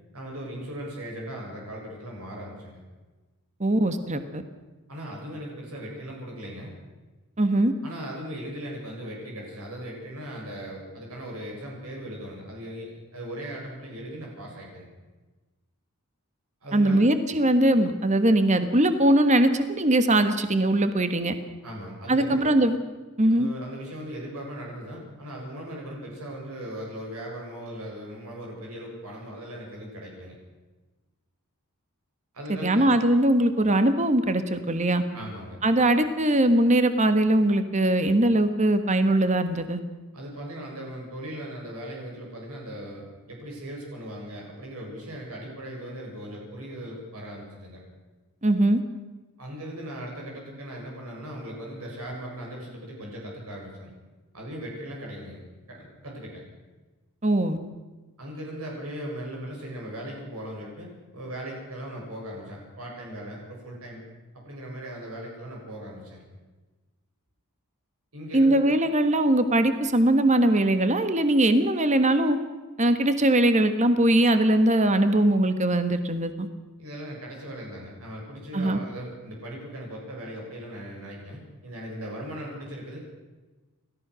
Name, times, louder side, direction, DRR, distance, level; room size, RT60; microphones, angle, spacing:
voice 1, 0.1-2.8 4.9-6.7 7.8-14.9 16.6-17.0 21.6-22.4 23.3-30.4 32.3-32.9 35.1-35.6 40.1-47.8 49.4-53.9 54.3-55.4 55.7-56.4 58.2-64.0 64.3-66.2 68.1-68.6 76.8-83.0, equal, 75° right, -2 dB, 7.4 m, -38 dB
voice 2, 3.6-4.4 7.4-7.7 16.7-21.3 22.1-22.8 23.2-23.5 32.6-35.0 35.6-39.8 48.4-48.8 57.2-57.6 68.3-72.4 72.8-76.5 78.5-78.8, right 1 dB, 30° right, 9 dB, 1.5 m, -21 dB
30.0 x 14.5 x 6.4 m, 1.2 s
head